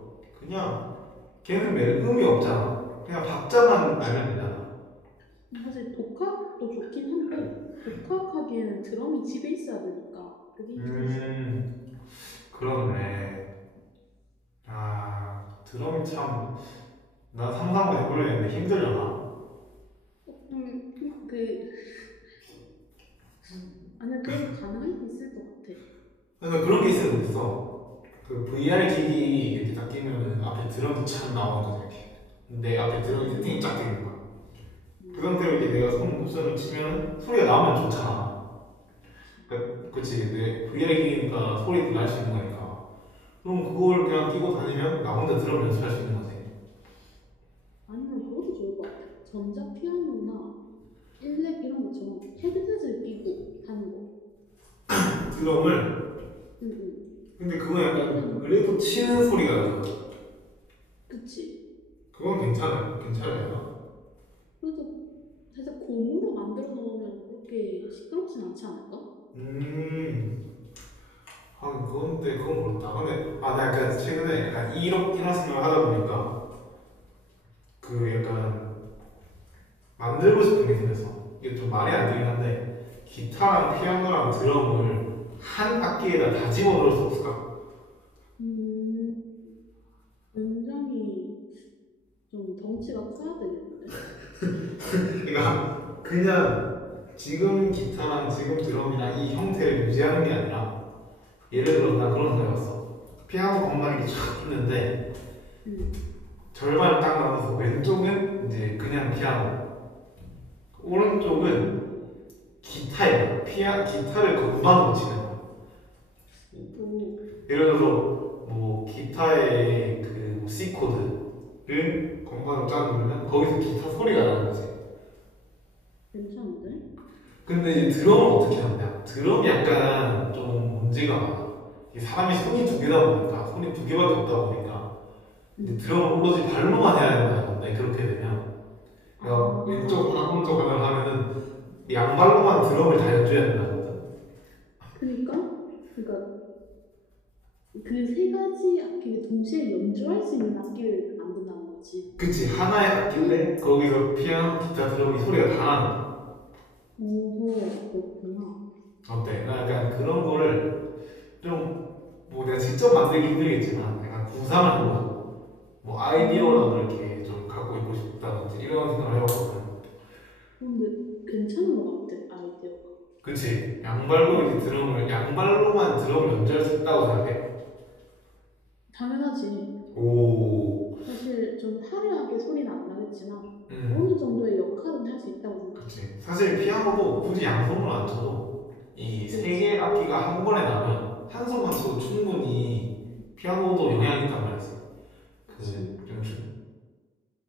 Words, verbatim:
그냥 걔는 왜 음이 없잖아. 그냥 박자만 알면 되잖아. 사실 독학도 좋긴 한데 독학하기에는 드럼이 집에 있어야 되니까 그게 음, 그렇네. 아, 드럼이 참, 나 상상도 해보려는데 힘들려나? 음, 그 아니야 그래도 가능할 수 있을 것 같아. 그래서 그런 게 있을 수도 있어. 그 브이알 기기 이렇게 딱 끼면은 앞에 드럼이 참 나오는 거지, 이렇게. 내 앞에 드럼이 세팅이 쫙 돼 있는 거야. 그 상태로 이렇게 내가 손, 손을 치면 소리가 나오면 좋잖아. 그, 그치. 내 브이알 기기니까 소리도 날 수 있는 거니까. 그럼 그걸 그냥 끼고 다니면 나 혼자 드럼 연습할 수 있는 거지. 아니면 그것도 좋을 것 같아. 전자 피아노나 일렉 이런 것처럼 헤드셋을 끼고 하는 거. 드럼을? 응, 응. 근데 그건 약간 그래도 치는 소리가 나잖아. 그치. 그건 괜찮아. 괜찮아요. 그래도 살짝 고무로 만들어 놓으면 그렇게 시끄럽진 않지 않을까? 음. 아, 그건데 그건 모르겠다. 근데 아, 나 약간 최근에 약간 이런 이런 생각을 하다 보니까 그 약간 만들고 싶은 게 생겼어. 이게 좀 말이 안 되긴 한데 기타랑 피아노랑 드럼을 한 악기에다 다 집어넣을 수 없을까? 음, 굉장히 좀 덩치가 커야 되겠는데? 그러니까 그냥 지금 기타랑 지금 드럼이랑 이 형태를 유지하는 게 아니라 예를 들어 나 그런 생각해봤어. 피아노 건반 이렇게 쫙 있는데 음. 절반을 딱 나눠서 왼쪽은 이제 그냥 피아노, 오른쪽은 기타예요. 피아 기타를 건반으로 치는 거야. 예를 들어서 뭐 기타의 그 C 코드를 건반으로 쫙 누르면 거기서 기타 소리가 나는 거지. 괜찮은데? 근데 이제 드럼은 어떻게 하냐? 드럼이 약간 좀 문제가 많아. 사람이 손이 두 개다 보니까 손이 두 개밖에 없다 보니까 이제 드럼을 오로지 발로만 해야 된다는 건데 그렇게 되면 그러니까 왼쪽 하나 오른쪽 하나 하면은 양발로만 드럼을 다 연주해야 된다거든. 그러니까 그러니까 그 세 가지 악기를 동시에 연주할 수 있는 악기를 만든다는 거지. 그치. 하나의 악기인데 거기서 피아노, 기타, 드럼이 소리가 다 나는. 오, 그렇구나. 어때? 나 약간 그런 거를 좀 뭐 내가 직접 만들기 힘들겠지만 약간 구상을 해보고 뭐 아이디어라도 이렇게 좀 갖고 있고 싶다든지 이런 생각을 해봤거든. 근데 괜찮은 것 같아, 아이디어가. 그치. 양발로 이제 드럼을 양발로만 드럼을 연주할 수 있다고 생각해? 당연하지. 오. 사실 좀 화려하게 소리는 안 나겠지만 음. 어느 정도의 역할은 할 수 있다고 생각해. 그치. 사실 피아노도 굳이 양손으로 안 쳐도 이 세 개의 악기가 한 번에 나면 한 손만 쳐도 충분히 피아노도 영향이 있단 말이지. 그 좀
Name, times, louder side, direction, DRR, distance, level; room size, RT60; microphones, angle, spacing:
voice 1, 0.4-0.7 1.4-2.7 3.0-4.6 7.8-8.0 10.8-11.6 12.1-13.4 14.7-15.4 15.7-16.8 17.3-19.1 22.5-22.6 23.5-23.6 24.3-24.4 26.4-27.5 28.3-32.0 32.5-34.1 35.1-38.3 39.1-39.6 39.9-42.8 43.4-46.4 54.9-55.8 57.4-58.2 58.4-59.9 62.2-63.6 69.3-70.3 71.6-76.3 77.8-78.6 80.0-81.1 81.4-82.5 83.1-85.0 85.4-87.3 93.9-95.7 96.0-96.6 96.9-100.6 101.5-102.8 103.3-105.2 106.5-109.5 110.2-110.3 110.8-111.6 112.6-115.3 116.5-116.6 117.5-118.0 118.4-121.1 121.7-121.9 122.3-124.7 127.5-131.5 131.9-134.8 135.6-138.4 139.2-141.2 141.8-143.9 152.2-156.0 159.0-160.6 161.0-161.1 161.4-161.6 162.3-165.0 165.8-169.6 170.1-170.3 173.2-177.4 179.9-181.2 183.7-184.0 186.0-188.4 188.9-191.0 191.3-192.8 193.4-194.7 195.6-195.8 196.1-196.3, left 1 dB, 90° left, -7 dB, 1.3 m, -24 dB
voice 2, 5.5-7.5 7.8-11.2 12.6-12.7 20.5-22.4 23.4-23.6 24.0-25.8 27.0-27.1 33.0-33.8 35.0-35.7 47.9-48.9 49.3-50.5 51.2-53.4 53.6-54.0 56.6-57.1 57.9-58.4 58.9-59.1 61.1-61.6 64.6-64.9 65.5-69.0 81.9-82.2 88.4-89.1 89.4-89.5 90.3-91.3 92.3-93.9 101.5-101.7 105.7-106.0 111.3-112.0 116.3-116.4 116.7-117.2 126.1-126.8 135.6-135.8 139.2-139.9 144.9-145.5 146.0-146.2 147.7-152.0 153.1-153.5 157.0-158.6 164.8-164.9 166.2-166.7 170.6-170.9 171.3-172.8 174.3-174.5 178.9-179.7 181.1-183.5 183.9-185.8 187.2-187.3 189.3-189.5 195.5-196.0, left 3 dB, 55° left, 2 dB, 0.5 m, -31 dB
3.7 x 3.5 x 3.1 m, 1.4 s
supercardioid pair, 40°, 20 cm